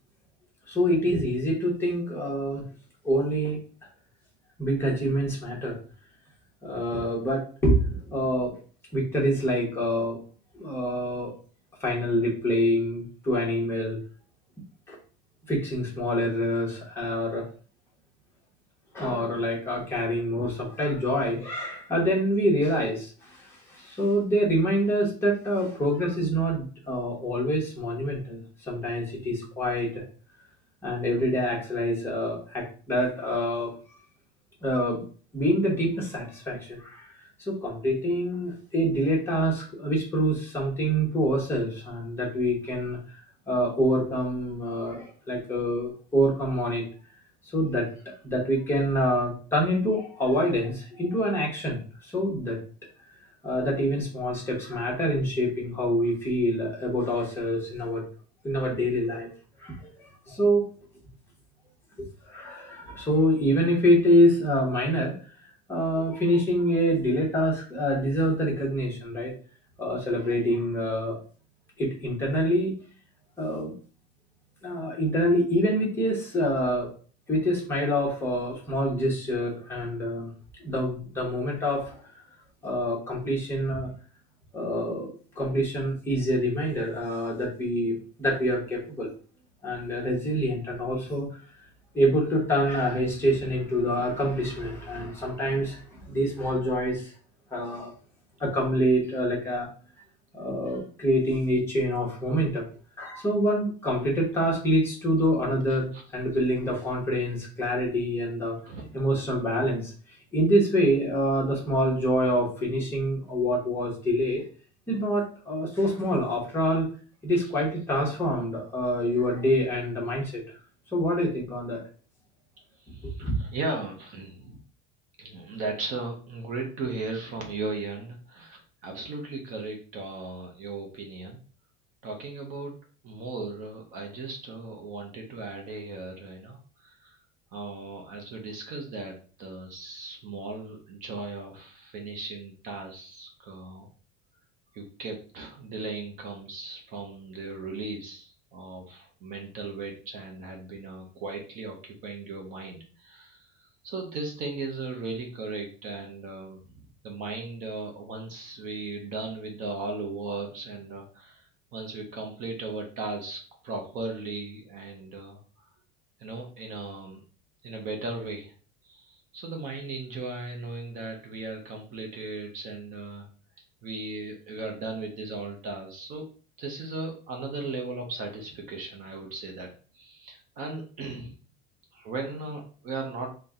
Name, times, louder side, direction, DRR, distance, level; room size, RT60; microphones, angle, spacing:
voice 1, 0.7-2.6 3.0-3.6 4.6-5.8 6.6-8.6 8.9-10.2 10.6-11.3 11.8-14.0 14.9-15.0 15.5-17.5 18.9-30.0 30.8-33.7 34.6-35.0 35.3-43.2 43.5-46.8 47.5-47.9 48.2-52.6 53.4-58.0 58.4-59.3 59.6-59.9 60.3-60.7 62.0-65.1 65.7-69.3 69.8-71.2 71.8-72.7 73.4-73.7 74.6-76.9 77.3-80.3 80.6-82.0 82.6-83.9 84.5-85.1 85.3-89.1 89.6-91.3 91.9-97.1 97.5-97.9 98.4-99.7 100.3-102.6 103.0-108.6 108.9-109.9 110.3-114.5 114.9-116.9 117.2-120.4 120.9-121.8 123.0-123.4, equal, 10° left, -3 dB, 1.0 m, -26 dB
voice 2, 105.7-106.0 108.6-109.1 122.8-124.6 125.2-131.4 132.0-132.7 133.0-137.2 137.5-143.9 144.7-165.4 166.2-167.2 167.6-168.5 168.8-173.3 173.8-176.2 176.6-179.7 179.9-181.3 181.9-183.3, right 3 dB, 40° right, 2 dB, 0.7 m, -37 dB
4.1 x 2.2 x 3.6 m, 0.40 s
cardioid pair, 165°, 21 cm